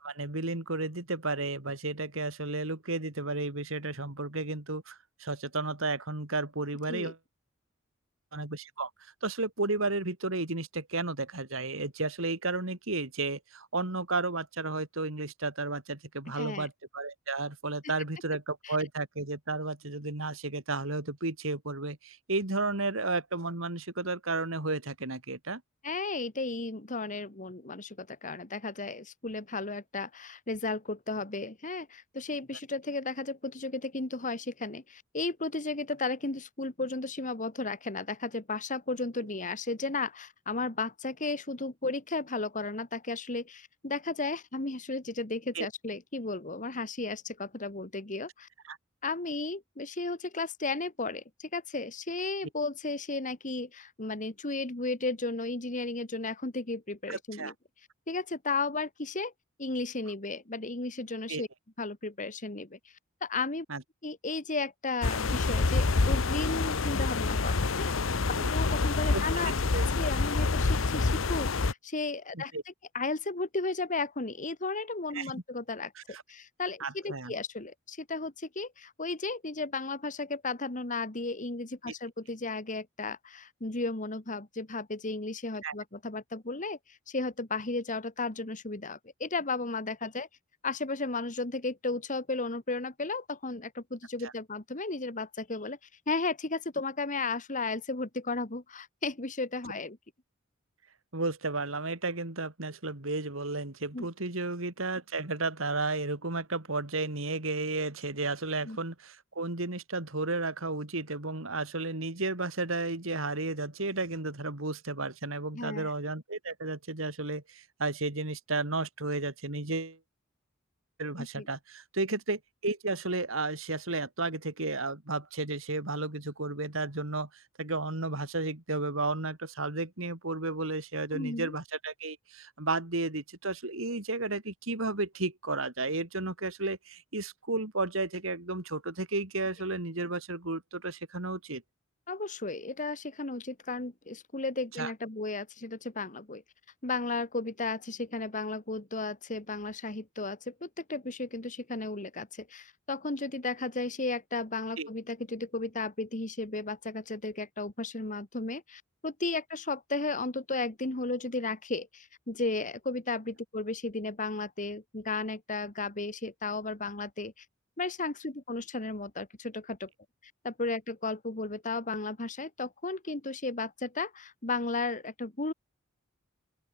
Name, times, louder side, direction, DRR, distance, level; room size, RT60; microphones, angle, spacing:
voice 1, 0.0-7.2 8.3-8.9 9.2-25.6 45.5-45.7 48.7-48.8 57.1-57.5 61.3-61.4 63.7-63.8 68.3-68.5 69.1-69.2 69.7-69.8 72.3-72.6 75.1-75.3 76.0-76.2 76.8-77.3 85.6-85.7 94.2-94.3 101.1-120.0 121.0-141.6 144.8-144.9 154.8-154.9, right 3 dB, 80° right, 3.2 m, -33 dB
voice 2, 16.4-16.7 18.6-18.8 25.8-48.5 49.0-57.5 58.1-59.3 59.6-61.5 61.8-62.8 63.2-63.7 64.0-68.1 68.5-69.5 70.0-72.5 72.9-86.8 87.1-90.3 90.6-95.8 96.1-100.0 103.9-104.1 108.7-108.8 115.5-115.9 121.2-121.5 131.1-131.5 142.1-146.4 146.8-167.4 167.8-169.9 170.4-175.5, left 3 dB, 40° left, 2.1 m, -34 dB
sound 1, 65.0-71.7, left 3 dB, 70° left, 0.9 m, -27 dB
open air
head